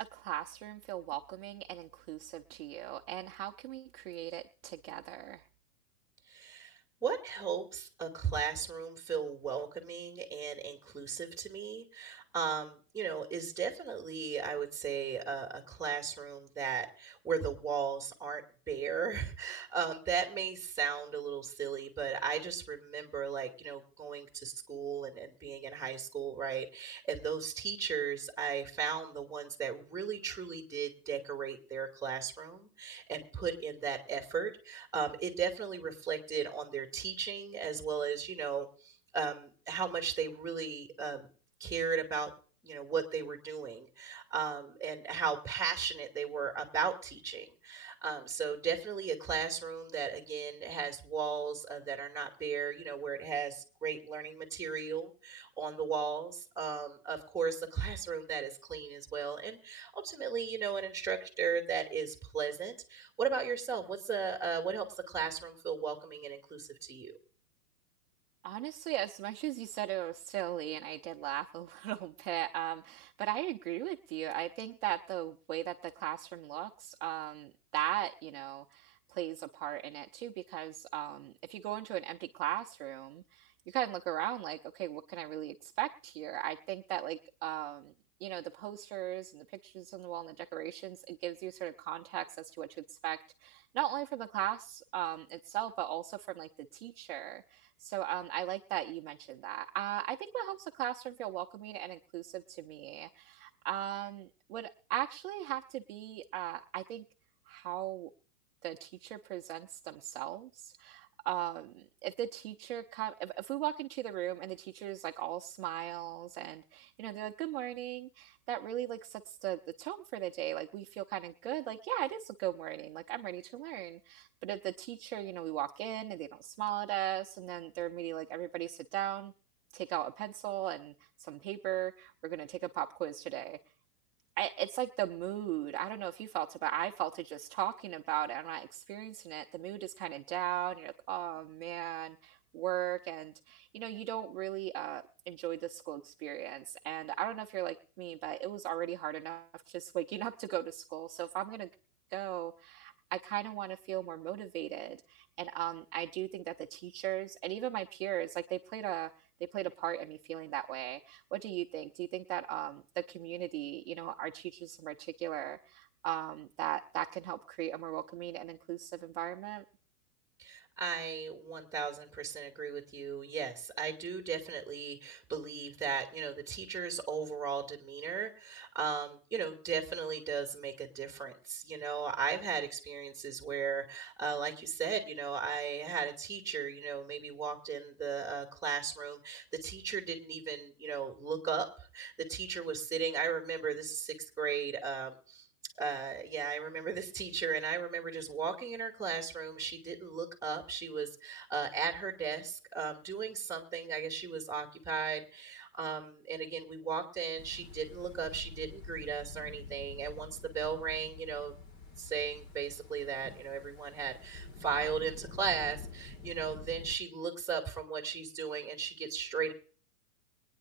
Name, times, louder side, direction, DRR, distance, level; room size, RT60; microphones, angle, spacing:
voice 1, 0.0-5.4 68.4-87.9 88.2-107.0 107.5-108.1 108.6-129.3 129.7-133.6 134.4-151.7 152.1-159.3 159.5-169.6, right 14 dB, 40° right, 2 dB, 0.8 m, -38 dB
voice 2, 6.3-41.3 41.6-42.3 42.6-67.1 170.4-195.4 195.8-211.5 212.0-219.5, right 6 dB, 5° right, 3 dB, 2.6 m, -36 dB
sound 1, 207.4-217.0, left 4 dB, 25° left, 1.8 m, -48 dB
23.5 x 9.8 x 2.6 m, 0.41 s
hypercardioid pair, 140°, 45 cm